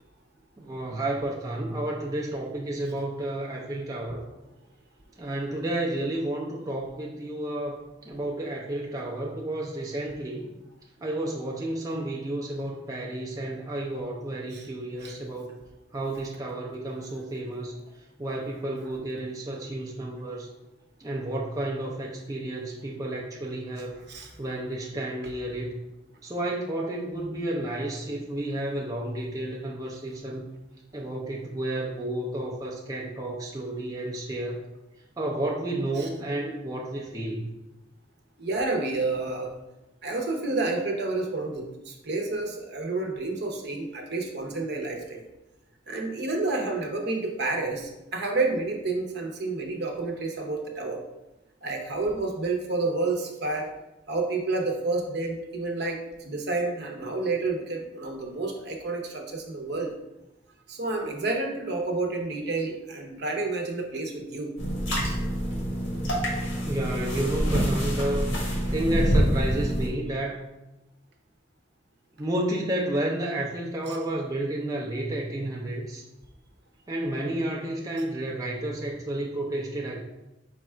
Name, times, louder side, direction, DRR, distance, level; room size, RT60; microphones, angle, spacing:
voice 1, 0.6-4.2 5.2-10.5 11.0-15.5 15.9-17.7 18.2-20.5 21.0-24.0 24.4-25.8 26.2-30.5 30.9-34.6 35.2-37.5 66.7-68.3 68.7-70.5 72.2-76.0 76.9-80.0, right 1 dB, 20° right, -2 dB, 0.5 m, -31 dB
voice 2, 38.4-39.5 40.0-45.2 45.9-51.0 51.6-53.7 54.1-59.9 60.7-64.5 65.0-65.2 73.9-74.0, right 3 dB, 60° right, 2 dB, 0.8 m, -30 dB
sound 1, 64.6-69.9, equal, 90° left, 1.3 m, -26 dB
5.2 x 2.3 x 4.3 m, 0.98 s
head